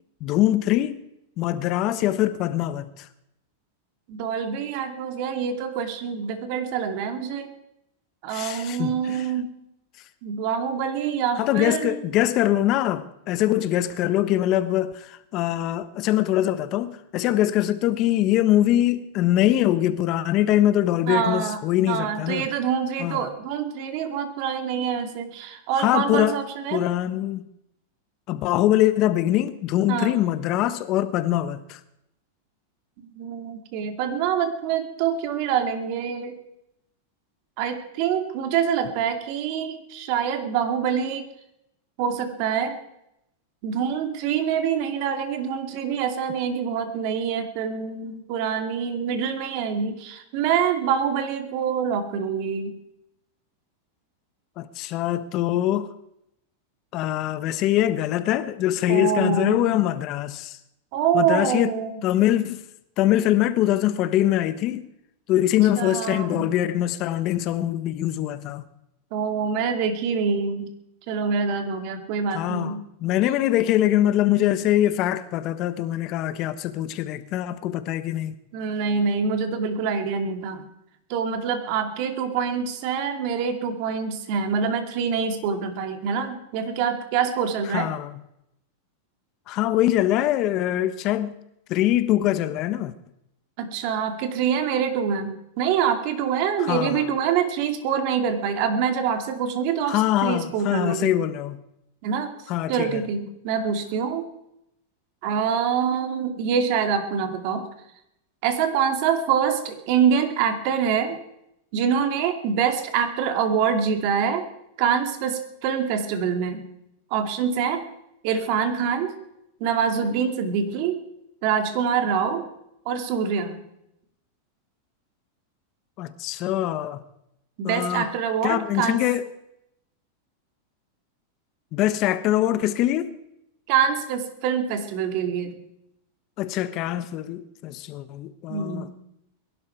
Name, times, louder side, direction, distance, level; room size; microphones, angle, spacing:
voice 1, 0.2-1.0 1.4-3.1 8.3-9.2 11.4-22.4 23.0-23.2 25.8-26.3 26.7-27.4 28.3-31.8 54.6-55.9 56.9-60.6 61.1-61.8 62.0-62.6 63.0-64.9 65.3-68.6 72.3-72.7 73.0-78.3 87.7-88.2 89.5-91.3 91.7-92.9 96.7-97.0 99.9-101.6 102.5-103.0 126.0-127.0 127.6-128.1 128.4-129.3 131.7-133.1 136.4-138.9, left 13 dB, 45° left, 1.2 m, -23 dB
voice 2, 4.1-7.5 8.2-9.5 10.2-12.0 21.1-21.6 21.9-26.8 29.9-30.2 33.1-36.3 37.6-41.3 42.0-42.8 43.6-52.7 58.9-59.9 60.9-62.0 65.8-66.5 69.1-70.7 71.1-72.8 78.5-80.7 81.1-87.9 93.6-101.2 102.0-102.3 102.7-104.3 105.2-107.7 108.4-111.2 111.7-114.5 114.8-116.7 117.1-117.9 118.2-119.1 119.6-121.0 121.4-122.5 122.9-123.6 127.6-129.0 133.7-135.6 138.5-139.0, right 7 dB, 55° right, 2.5 m, -25 dB
21.5 x 12.0 x 4.6 m
supercardioid pair, 130°, 0 cm